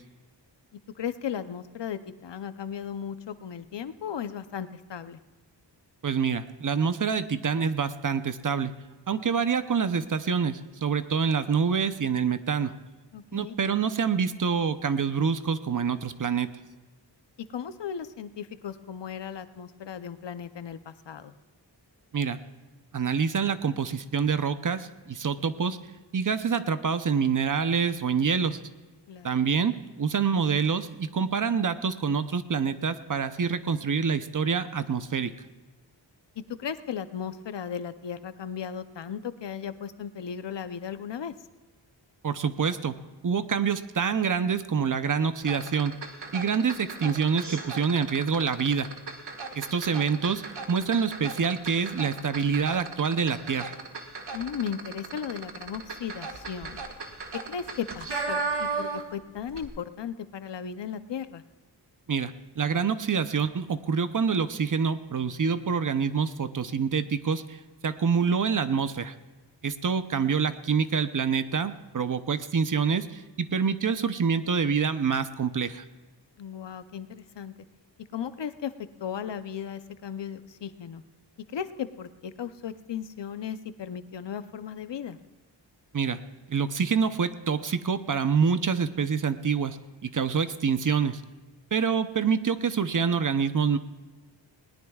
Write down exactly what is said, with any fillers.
¿Y tú crees que la atmósfera de Titán ha cambiado mucho con el tiempo o es bastante estable? Pues mira, la atmósfera de Titán es bastante estable, aunque varía con las estaciones, sobre todo en las nubes y en el metano. Ok. No, pero no se han visto cambios bruscos como en otros planetas. ¿Y cómo saben los científicos cómo era la atmósfera de un planeta en el pasado? Mira, analizan la composición de rocas, isótopos y gases atrapados en minerales o en hielos. Claro. También usan modelos y comparan datos con otros planetas para así reconstruir la historia atmosférica. ¿Y tú crees que la atmósfera de la Tierra ha cambiado tanto que haya puesto en peligro la vida alguna vez? Por supuesto, hubo cambios tan grandes como la gran oxidación y grandes extinciones que pusieron en riesgo la vida. Estos eventos muestran lo especial que es la estabilidad actual de la Tierra. Mm, me interesa lo de la gran oxidación. ¿Qué crees que pasó y por qué fue tan importante para la vida en la Tierra? Mira, la gran oxidación ocurrió cuando el oxígeno producido por organismos fotosintéticos se acumuló en la atmósfera. Esto cambió la química del planeta, provocó extinciones y permitió el surgimiento de vida más compleja. Wow, qué interesante. ¿Y cómo crees que afectó a la vida ese cambio de oxígeno? ¿Y crees que por qué causó extinciones y permitió nuevas formas de vida? Mira, el oxígeno fue tóxico para muchas especies antiguas y causó extinciones, pero permitió que surgieran organismos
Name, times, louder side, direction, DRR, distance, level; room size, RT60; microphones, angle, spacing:
voice 1, 0.9-5.2 13.1-13.6 17.5-21.3 29.1-29.3 36.6-41.3 54.3-56.8 57.5-61.4 76.4-77.5 78.1-78.7 79.0-81.0 81.5-85.2, left 8 dB, 70° left, 11 dB, 0.8 m, -36 dB
voice 2, 6.0-8.7 9.1-12.7 13.3-16.5 22.1-22.4 22.9-25.8 26.1-28.6 29.2-35.3 42.2-42.9 43.2-45.9 46.3-48.9 49.5-53.7 62.1-69.1 69.6-75.8 85.9-86.2 86.5-91.2 91.7-93.8, right 6 dB, 45° right, 11 dB, 0.7 m, -26 dB
sound 1, 45.4-59.2 59.5-59.6, right 4 dB, 65° right, 1.8 m, -36 dB
20.0 x 18.5 x 2.4 m, 1.3 s
wide cardioid pair, 120°, 44 cm